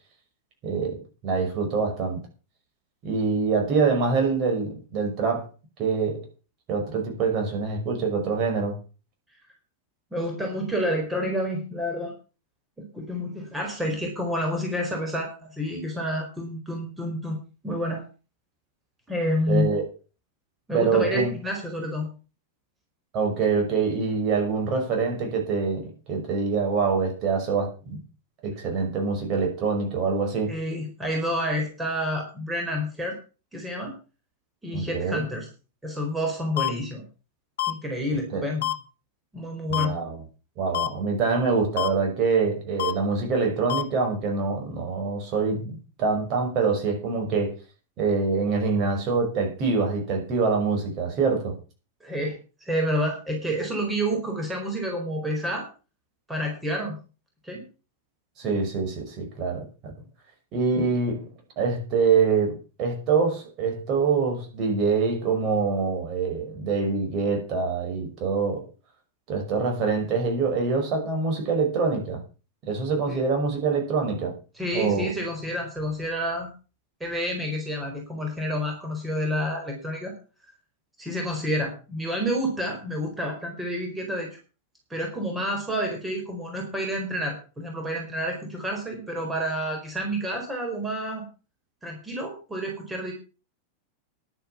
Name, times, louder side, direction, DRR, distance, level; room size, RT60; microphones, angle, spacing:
voice 1, 0.6-2.2 3.0-5.4 5.8-6.3 6.7-8.8 19.5-19.8 20.7-21.3 23.1-28.0 28.4-30.5 34.7-35.3 38.3-38.4 39.7-40.2 40.6-47.5 48.0-51.5 58.4-59.9 60.5-61.2 61.6-68.7 69.3-72.2 72.7-74.3 74.7-75.1, right 5 dB, 35° right, 2 dB, 5.9 m, -25 dB
voice 2, 10.1-12.1 12.8-18.0 19.1-19.7 20.7-22.1 30.5-33.2 33.5-34.0 34.6-35.5 35.8-37.0 37.7-38.7 39.3-39.9 52.0-55.7 56.3-57.0 57.4-57.6 73.1-73.2 74.5-76.5 77.0-80.1 81.0-84.3 84.9-91.3 91.8-93.1, equal, 10° right, 1 dB, 4.4 m, -29 dB
sound 1, 36.6-36.7 37.6-37.7 38.6-38.7 39.7-39.9 40.7-40.9 41.8-41.9 42.8-42.9 43.7-43.8, left 14 dB, 60° left, 1.0 m, -25 dB
11.0 x 10.0 x 6.0 m, 0.35 s
figure-of-eight pair, 90°, 0 cm